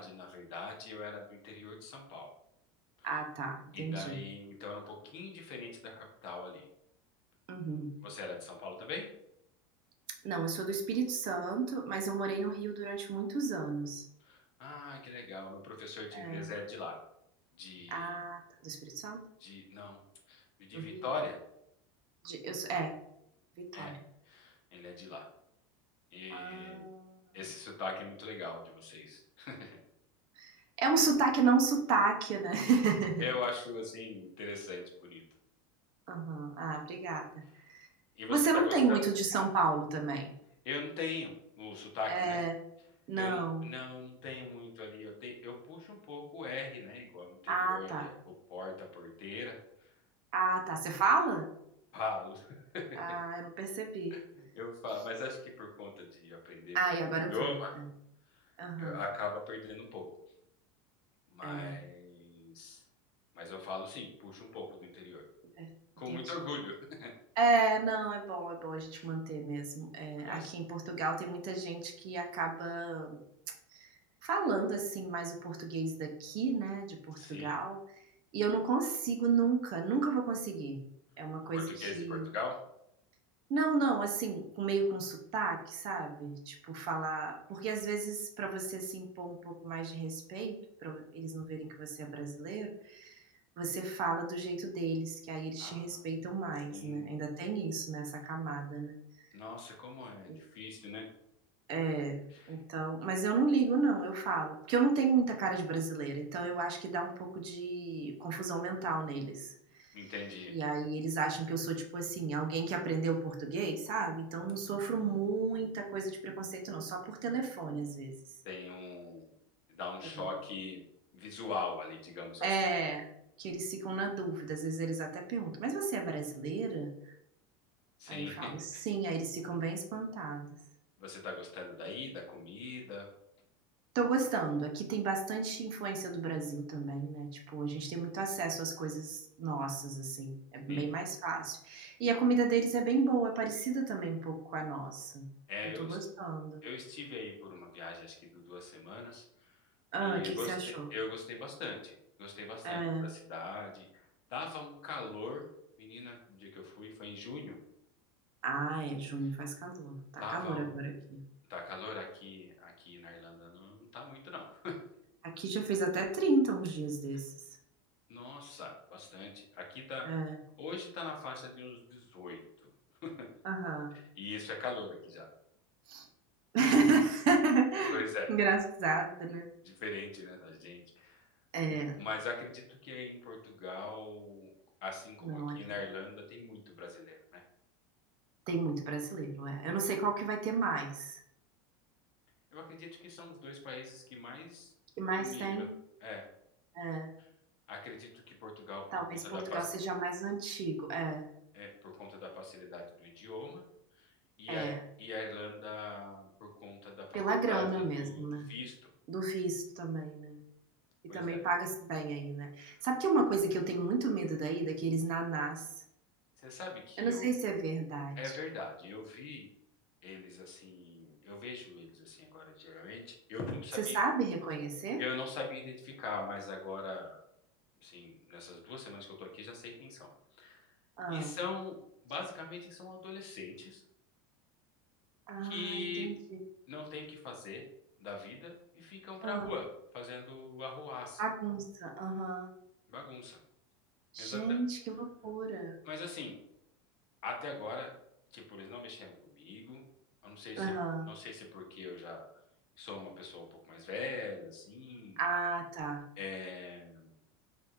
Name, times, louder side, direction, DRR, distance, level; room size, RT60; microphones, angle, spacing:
voice 1, 0.0-2.3 3.0-3.1 3.7-6.7 8.0-9.1 14.2-17.0 17.6-18.2 19.4-20.0 20.3-21.4 23.7-24.0 24.3-25.3 26.1-26.9 27.3-29.8 33.2-35.2 38.2-39.0 40.6-42.4 43.2-49.9 50.5-50.6 51.9-52.8 54.1-56.9 57.3-57.7 58.3-58.5 58.8-60.1 61.3-62.8 63.3-65.2 66.0-66.7 67.0-67.1 68.9-69.1 70.2-70.5 77.1-77.5 81.5-82.6 95.6-97.1 99.3-101.1 102.3-102.6 109.9-110.5 118.4-119.3 119.7-120.8 121.1-122.5 128.0-128.8 131.0-133.1 140.7-140.9 145.5-146.0 146.6-149.6 150.0-155.5 155.8-157.6 159.2-159.3 160.2-160.7 161.5-164.8 168.1-170.1 170.6-172.4 173.0-173.3 173.9-175.3 177.9-178.3 179.6-181.3 181.7-184.5 184.8-187.4 192.5-194.7 195.1-195.7 196.0-196.2 197.2-197.3 197.7-198.8 199.1-199.6 201.5-203.6 204.0-204.1 204.4-207.2 207.5-208.8 211.1-211.4 212.6-212.7 216.4-217.3 218.2-219.5 220.0-224.0 225.0-227.2 227.8-230.1 230.4-230.7 231.1-231.8 232.0-233.8 235.5-236.1 236.7-237.6 238.0-239.7 239.9-241.2 242.9-243.4 244.2-244.6 245.8-246.4 247.2-247.9 248.3-249.8 250.2-250.7 251.0-252.2 252.8-255.2 256.2-257.1, left 4 dB, 60° left, 1 dB, 0.8 m, -42 dB
voice 2, 3.0-4.2 7.5-7.9 10.2-14.1 16.1-16.5 17.9-19.2 20.7-21.0 22.2-22.9 23.6-23.9 26.3-27.2 30.4-33.2 36.1-37.3 37.7-37.8 38.3-40.3 42.1-42.6 43.1-43.7 47.5-48.1 50.3-51.5 53.0-54.2 56.7-57.5 58.6-59.0 61.4-61.7 65.6-65.7 66.1-66.3 67.4-73.2 73.7-73.9 74.2-77.8 78.3-80.8 81.2-82.3 83.5-93.2 93.6-99.0 100.3-100.4 101.7-102.2 102.5-109.5 110.5-118.1 120.2-120.3 122.4-123.1 123.4-126.9 128.1-130.5 133.9-145.3 145.8-146.6 149.9-150.9 152.6-153.1 158.4-161.2 165.2-167.3 170.0-170.4 173.4-173.9 175.9-176.1 176.5-178.0 178.3-179.5 181.5-182.0 185.2-185.6 188.5-191.2 195.0-195.7 196.7-197.1 198.9-199.2 199.5-201.3 204.5-204.8 207.1-208.5 209.1-210.4 211.1-215.7 217.0-218.3 223.8-225.0 231.0-231.3 235.3-236.4 239.2-239.5 241.2-242.5 244.1-245.8 250.6-251.1 255.2-256.0, right 4 dB, 50° right, 4 dB, 0.6 m, -33 dB
3.4 x 2.5 x 2.8 m, 0.77 s
supercardioid pair, 145°, 11 cm